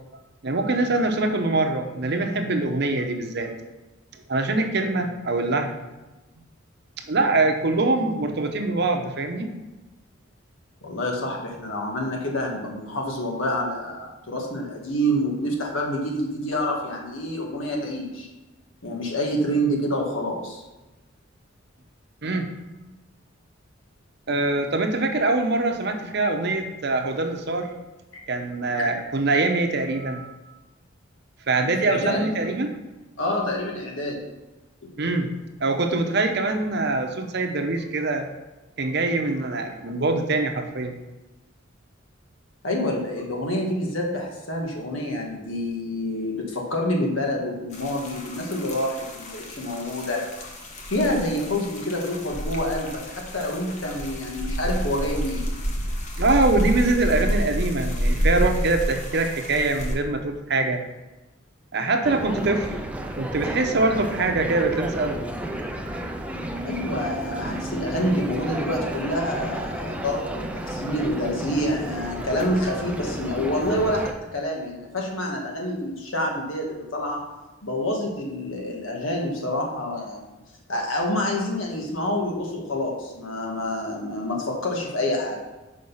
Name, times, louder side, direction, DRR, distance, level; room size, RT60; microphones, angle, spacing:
voice 1, 0.4-3.5 4.3-5.7 7.1-9.5 22.2-22.5 24.3-27.7 28.3-30.3 31.5-32.7 35.0-35.3 35.6-38.3 38.8-41.0 56.2-60.8 61.7-62.7 63.2-65.3, right 2 dB, 55° right, 5 dB, 0.9 m, -23 dB
voice 2, 10.8-18.3 18.8-20.6 28.1-28.2 31.6-32.2 33.2-34.2 34.8-34.9 42.6-50.2 50.9-55.5 66.6-74.0 74.3-77.2 77.6-80.4 80.7-85.4, left 1 dB, 80° left, 0 dB, 1.7 m, -27 dB
sound 1, 47.7-59.9, equal, 40° left, 1.1 m, -29 dB
sound 2, 62.0-74.1, right 1 dB, 5° right, 0.5 m, -32 dB
6.5 x 5.1 x 5.5 m, 1.1 s
head